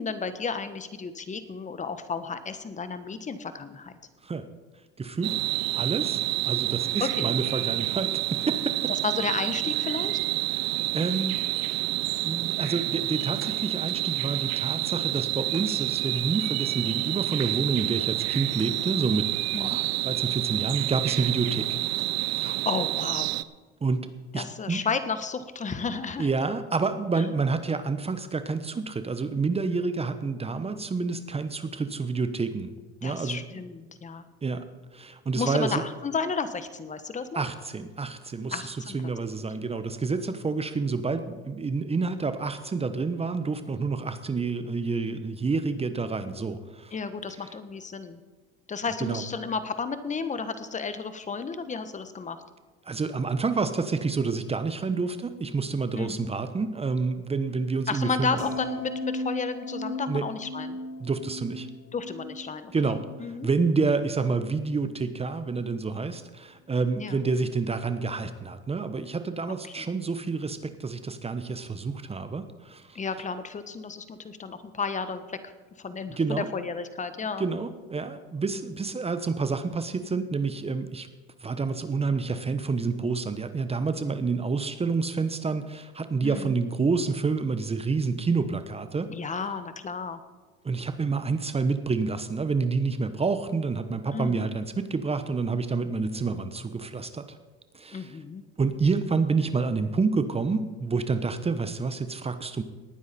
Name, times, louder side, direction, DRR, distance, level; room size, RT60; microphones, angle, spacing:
voice 1, 0.0-3.9 7.0-7.3 9.0-10.2 19.5-19.8 22.4-23.4 24.3-26.3 27.2-27.3 33.0-34.3 35.3-37.5 38.5-39.1 46.9-48.2 48.7-52.4 55.9-56.3 57.9-60.8 61.9-63.5 67.0-67.2 69.6-69.8 72.9-75.5 75.8-77.5 86.2-86.6 89.1-90.2 94.1-94.5 97.9-98.4, left 5 dB, 25° left, 11 dB, 1.3 m, -32 dB
voice 2, 5.0-5.4 5.7-8.9 10.5-11.4 12.2-21.8 22.3-22.7 23.8-24.8 26.2-32.7 33.0-33.4 34.4-34.6 34.9-35.9 37.3-46.9 49.0-49.2 52.8-58.4 60.1-60.3 61.0-61.7 62.7-73.0 76.2-76.5 77.4-81.1 81.4-89.1 90.6-97.2 97.7-98.2 98.6-102.6, right 4 dB, 20° right, 10 dB, 1.0 m, -28 dB
sound 1, 5.2-23.4, right 18 dB, 60° right, 0.6 m, -28 dB
sound 2, 58.4-64.7 65.0-65.3, left 1 dB, 75° left, 5.2 m, -37 dB
19.0 x 9.4 x 4.3 m, 1.3 s
supercardioid pair, 90°, 30 cm